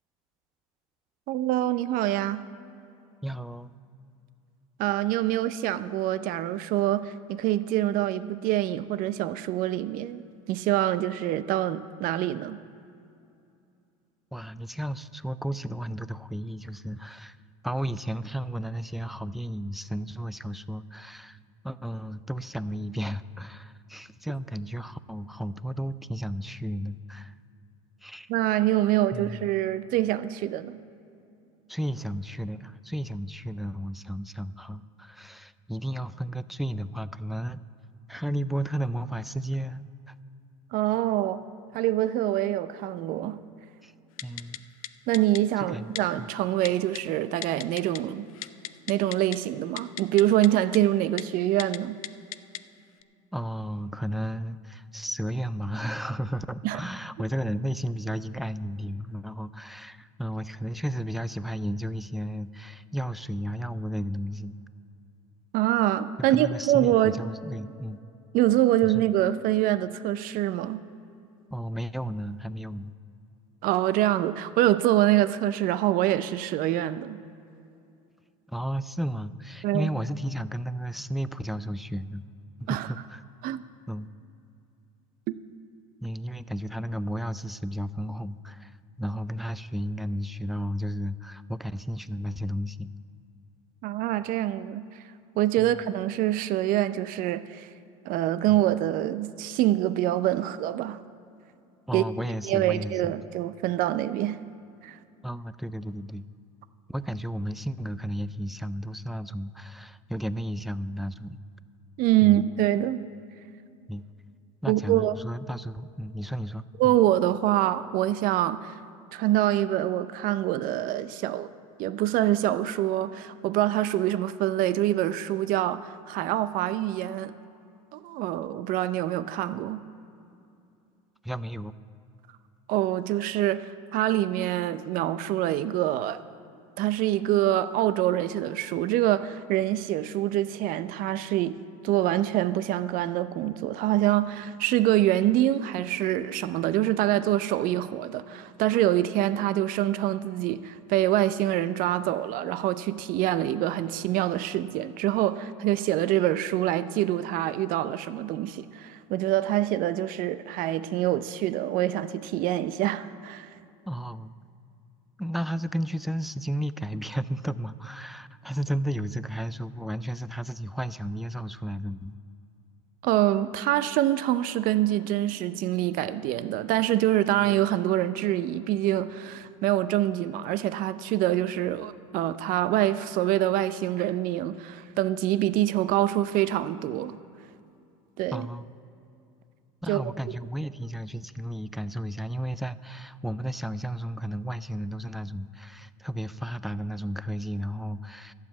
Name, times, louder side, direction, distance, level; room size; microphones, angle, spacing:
voice 1, 1.3-2.4 4.8-10.2 10.5-12.6 28.3-30.8 40.7-41.4 41.7-43.4 45.1-48.3 48.9-52.0 56.6-56.8 65.5-67.2 68.3-70.8 73.6-77.2 79.6-79.9 82.7-82.9 83.4-83.6 85.3-85.4 93.8-95.0 95.4-97.7 98.1-101.0 101.9-102.0 102.4-104.4 104.8-105.0 112.0-113.0 114.7-115.2 116.8-118.8 119.1-121.5 121.8-127.3 127.9-129.8 132.7-136.2 136.8-163.5 173.0-187.2 188.2-188.5 189.9-190.0, right 13 dB, 55° right, 0.5 m, -25 dB
voice 2, 3.2-3.8 14.3-17.4 17.6-21.4 21.6-27.3 28.0-28.3 29.1-29.4 31.7-37.6 38.1-40.1 43.8-43.9 44.2-44.6 45.7-45.9 46.2-46.3 53.3-64.6 66.2-68.0 68.8-69.1 71.5-72.9 78.5-82.2 82.6-83.2 83.9-84.1 86.0-92.9 95.6-95.8 98.5-98.6 101.9-103.1 105.2-106.2 106.9-111.4 112.2-112.4 113.9-114.1 114.6-116.9 131.2-131.7 163.9-164.3 165.2-172.1 188.3-188.7 189.8-198.3, equal, ahead, 0.4 m, -33 dB
Typing, 44.2-44.6 44.8-44.9 45.1-45.4 45.9-46.0 46.6-47.0 47.4-48.0 48.3-49.4 49.8-50.5 50.7-50.8 51.2-51.3 51.6-51.8 52.0-52.6 53.0-53.1, left 14 dB, 85° left, 0.5 m, -35 dB
12.0 x 7.2 x 8.1 m
hypercardioid pair, 85°, 18 cm